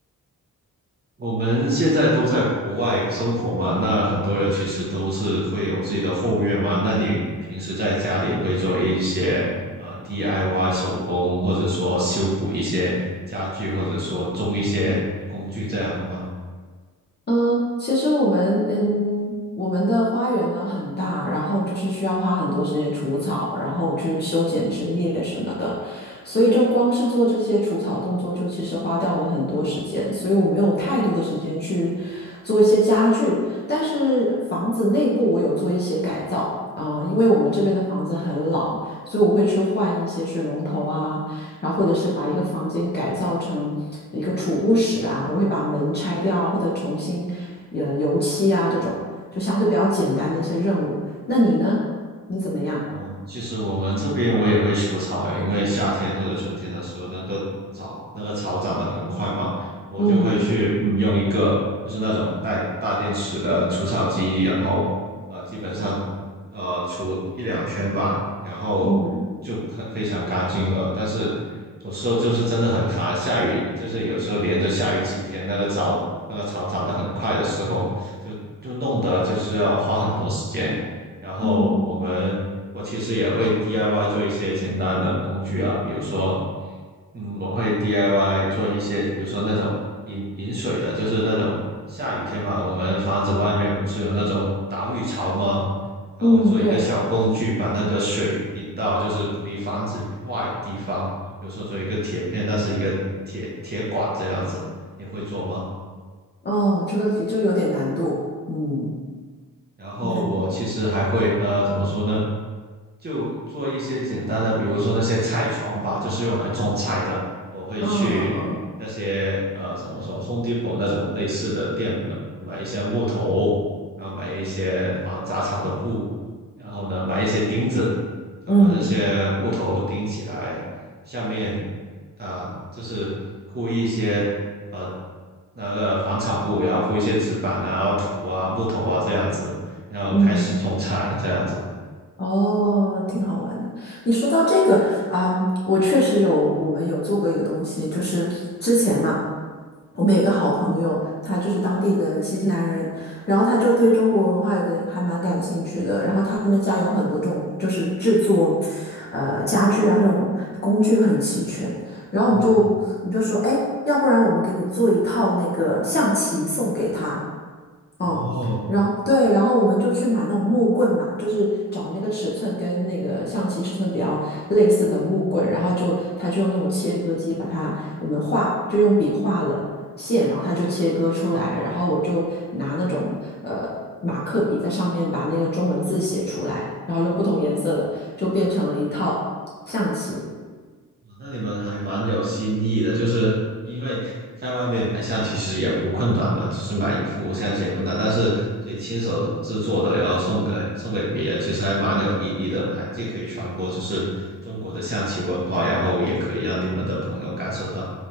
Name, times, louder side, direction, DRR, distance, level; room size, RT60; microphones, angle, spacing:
voice 1, 1.2-7.2 7.5-9.5 9.8-15.0 15.3-16.2 52.8-57.4 57.7-61.6 61.8-64.9 65.3-66.0 66.5-68.9 69.4-71.3 71.8-76.0 76.3-78.4 78.6-80.8 81.2-82.3 82.7-86.4 87.1-89.7 90.1-91.5 91.9-95.6 96.2-101.1 101.4-102.9 103.3-104.6 105.0-105.7 109.8-112.2 113.0-117.2 117.5-118.3 118.8-123.5 124.0-126.1 126.6-127.9 128.6-130.6 131.1-131.6 132.2-133.1 133.5-134.3 134.7-134.9 135.5-139.5 139.9-141.6 162.3-162.6 168.1-168.6 191.2-193.3 193.6-207.9, equal, 30° right, -6 dB, 0.7 m, -24 dB
voice 2, 17.3-36.5 36.8-43.7 44.1-49.0 49.3-50.9 51.3-51.8 52.3-52.8 60.0-60.4 68.8-69.2 81.4-82.0 96.2-96.8 106.4-108.2 108.5-108.9 110.0-110.4 117.8-118.5 128.5-128.9 140.1-140.6 142.2-149.2 149.9-163.6 163.9-167.2 168.0-168.2 168.7-179.6 180.0-189.2 189.7-190.2, equal, 30° left, -6 dB, 0.5 m, -22 dB
3.1 x 2.3 x 2.6 m, 1.4 s
wide cardioid pair, 155°, 34 cm